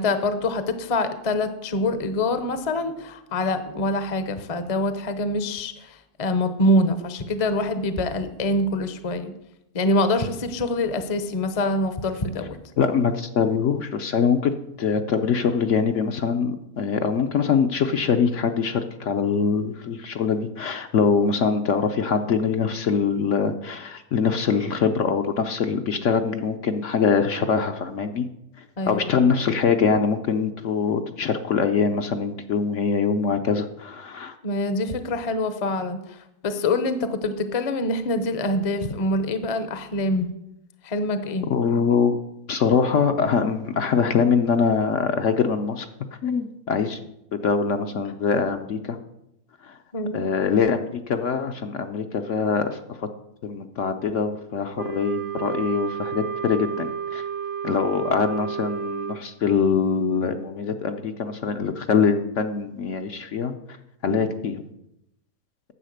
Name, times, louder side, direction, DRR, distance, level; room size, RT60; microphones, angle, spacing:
voice 1, 0.0-9.3 9.7-12.6 28.8-29.1 34.4-40.3 40.8-41.5 49.9-50.2 64.1-64.2, left 1 dB, 30° left, 10 dB, 0.7 m, -25 dB
voice 2, 12.8-14.5 14.8-28.3 28.8-34.4 41.5-42.2 42.5-45.9 46.2-47.0 47.3-49.0 49.6-49.7 50.1-53.0 53.4-57.2 57.6-63.5 64.0-64.6, left 6 dB, 60° left, 6 dB, 0.9 m, -23 dB
Wind instrument woodwind instrument, 54.7-59.2, right 8 dB, 70° right, 1.1 m, -31 dB
9.9 x 7.4 x 6.5 m, 0.85 s
omnidirectional pair, 1.6 m